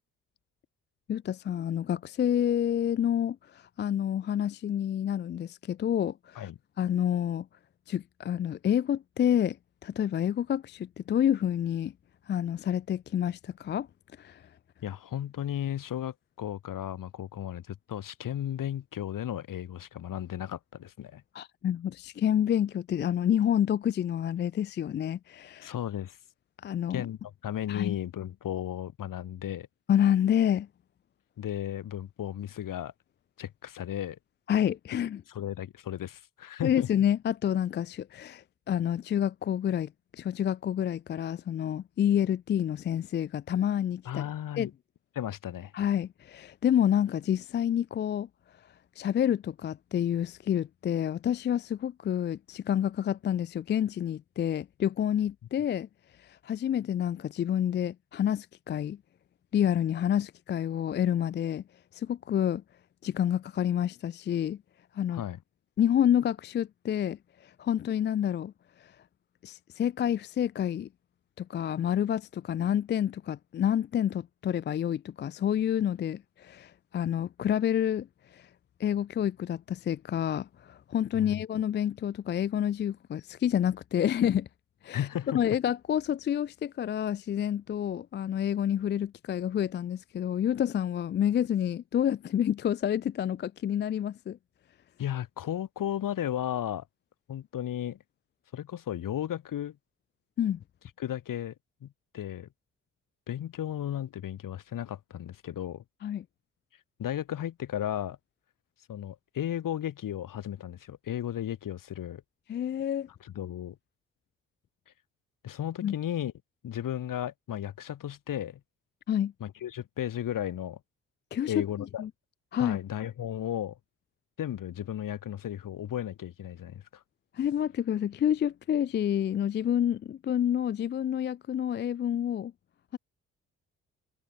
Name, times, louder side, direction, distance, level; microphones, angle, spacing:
voice 1, 1.1-6.5 6.8-7.5 7.9-9.6 9.8-11.9 12.3-13.9 14.2-14.4 21.3-25.7 26.6-27.1 27.7-27.9 29.9-30.7 34.5-35.2 36.6-44.2 44.6-44.7 45.7-48.3 49.0-55.9 56.2-59.0 59.5-61.6 61.9-62.6 63.0-64.6 64.9-65.2 65.8-68.5 68.8-68.9 69.4-70.9 71.4-78.5 78.8-84.5 84.8-85.1 85.3-94.4 100.4-100.6 106.0-106.2 112.5-113.1 115.8-115.9 119.1-119.3 121.3-121.5 122.0-122.1 122.5-122.8 127.3-132.5 132.9-133.0, left 10 dB, 30° left, 0.4 m, -28 dB
voice 2, 14.8-21.2 25.6-26.2 26.9-29.7 31.4-32.9 33.4-34.2 35.3-36.9 44.1-44.7 45.1-45.7 65.1-65.4 81.1-81.4 84.9-85.4 95.0-96.8 97.3-98.0 98.5-99.8 101.0-101.5 101.8-102.5 103.3-105.8 107.0-108.2 108.9-112.2 113.2-113.8 115.4-116.3 116.6-118.6 119.4-120.8 121.5-122.0 122.6-123.8 124.4-127.0, left 11 dB, 60° left, 2.2 m, -34 dB
hypercardioid pair, 45°, 36 cm